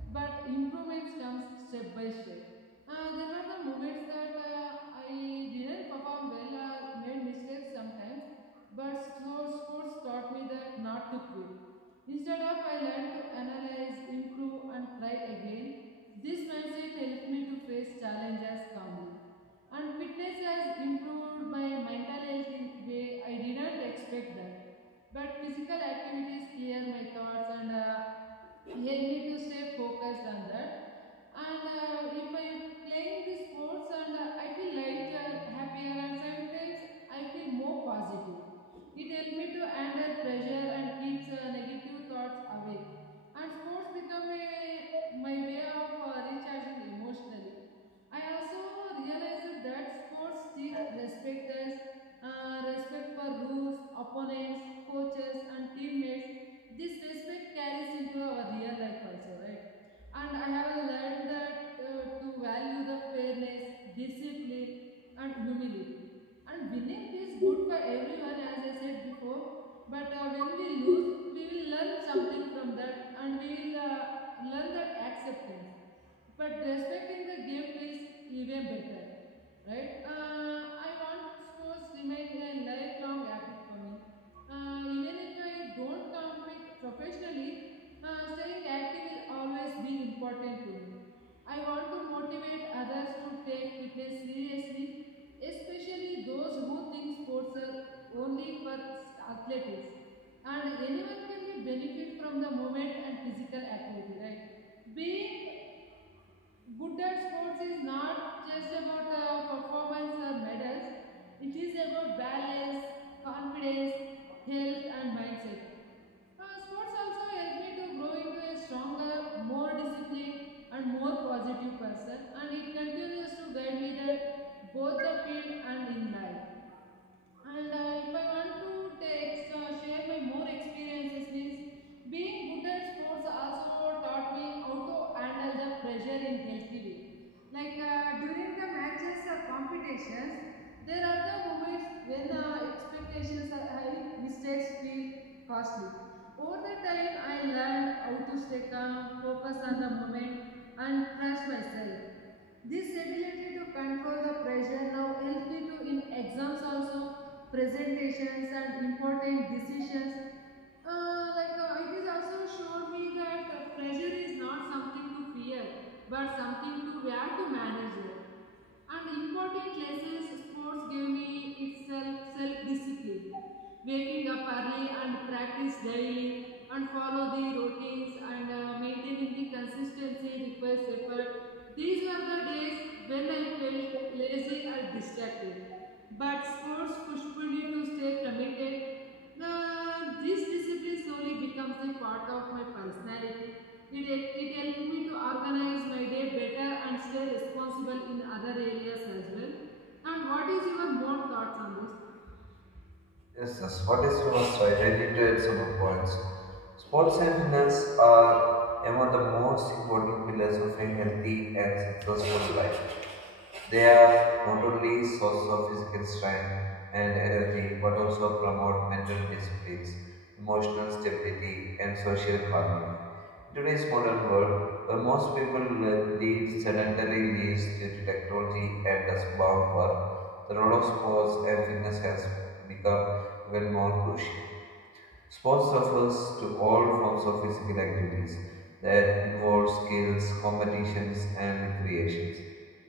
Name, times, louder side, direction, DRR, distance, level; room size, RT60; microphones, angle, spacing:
voice 1, 0.1-2.4 2.9-8.2 8.7-11.5 12.1-15.7 16.1-19.2 19.7-24.6 25.1-28.1 28.7-30.7 31.3-36.8 37.1-38.4 38.9-44.9 45.1-47.6 48.1-51.8 52.2-54.6 54.9-56.3 56.7-59.6 60.1-64.7 65.2-66.0 66.5-69.5 69.9-71.0 71.3-75.7 76.4-78.0 78.3-79.0 79.6-81.3 81.6-84.0 84.5-87.6 88.0-90.9 91.5-94.9 95.4-97.8 98.1-98.9 99.1-99.8 100.4-104.4 104.9-105.5 106.7-110.9 111.4-112.8 113.2-113.9 114.5-115.6 116.4-120.4 120.7-124.2 124.6-126.4 127.4-131.5 132.0-137.0 137.5-140.4 140.8-145.1 145.5-145.9 146.4-150.4 150.8-152.0 152.6-157.1 157.5-160.1 160.8-165.7 166.1-168.2 168.9-173.2 173.8-176.4 176.7-181.3 181.7-185.6 186.1-188.9 189.3-193.5 193.9-199.5 200.0-201.9, right 2 dB, 60° right, 0 dB, 0.8 m, -36 dB
voice 2, 203.3-206.2 206.8-208.6 208.8-216.5 216.9-219.9 220.4-223.0 223.5-224.6 224.9-230.0 230.5-232.3 232.6-233.1 233.5-234.4 234.9-235.0 235.3-238.4 238.8-242.3, equal, 30° right, -1 dB, 1.2 m, -27 dB
8.5 x 6.9 x 6.7 m, 2.2 s
head